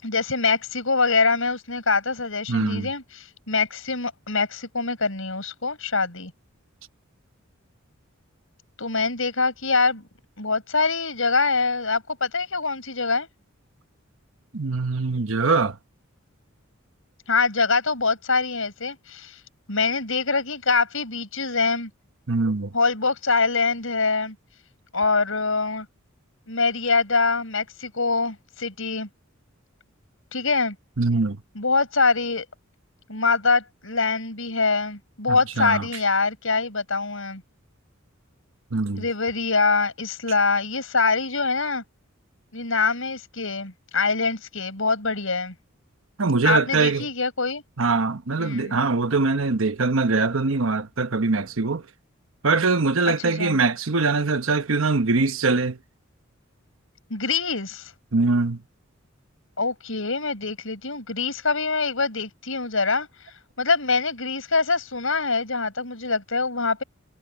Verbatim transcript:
जैसे मैक्सिको वगैरह में उसने कहा था, सजेशन हम्म। दीजिए। मैक्सिम मैक्सिको में करनी है उसको शादी। तो मैंने देखा कि यार बहुत सारी जगह है, आपको पता है क्या कौन सी जगह है? हम्म, जगह। हाँ, जगह तो बहुत सारी है ऐसे। मैंने देख रखी, काफी बीचेस हैं। हम्म। हॉलबॉक्स आइलैंड है, और मेरियादा, मैक्सिको सिटी, ठीक है। हम्म। बहुत सारी, मादा लैंड भी है। बहुत अच्छा। सारी यार, क्या ही बताऊं मैं। हम्म। रिवरिया, इसला, ये सारी जो है ना, ये नाम है इसके आइलैंड्स के, बहुत बढ़िया है। हाँ, मुझे आपने लगता है कि देखी क्या कोई? हाँ मतलब दे- हम्म। हाँ वो तो मैंने देखा, मैं गया तो नहीं वहां तक कभी मैक्सिको। बट मुझे लगता अच्छा है कि अच्छा। मैक्सिको जाने से अच्छा है क्यों ना हम ग्रीस चले। ग्रीस। हम्म। ओके, मैं देख लेती हूँ ग्रीस का भी, मैं एक बार देखती हूँ जरा। मतलब मैंने ग्रीस का ऐसा सुना है, जहां तक मुझे लगता है वहां पे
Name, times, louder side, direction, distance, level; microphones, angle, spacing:
voice 1, 0.0-6.3 8.8-10.0 10.4-13.3 17.3-19.4 19.7-21.9 22.7-24.4 24.9-25.9 26.5-29.1 30.3-30.7 31.5-32.4 33.1-37.4 39.0-41.8 42.5-45.5 46.4-47.6 48.4-48.8 53.1-53.6 57.1-57.9 59.6-66.8, left 4 dB, 70° left, 6.6 m, -24 dB
voice 2, 2.5-2.9 14.5-15.8 22.3-22.7 31.0-31.4 35.3-35.8 38.7-39.0 46.2-47.1 47.8-51.8 52.4-55.8 58.1-58.6, right 3 dB, 70° right, 1.1 m, -22 dB
head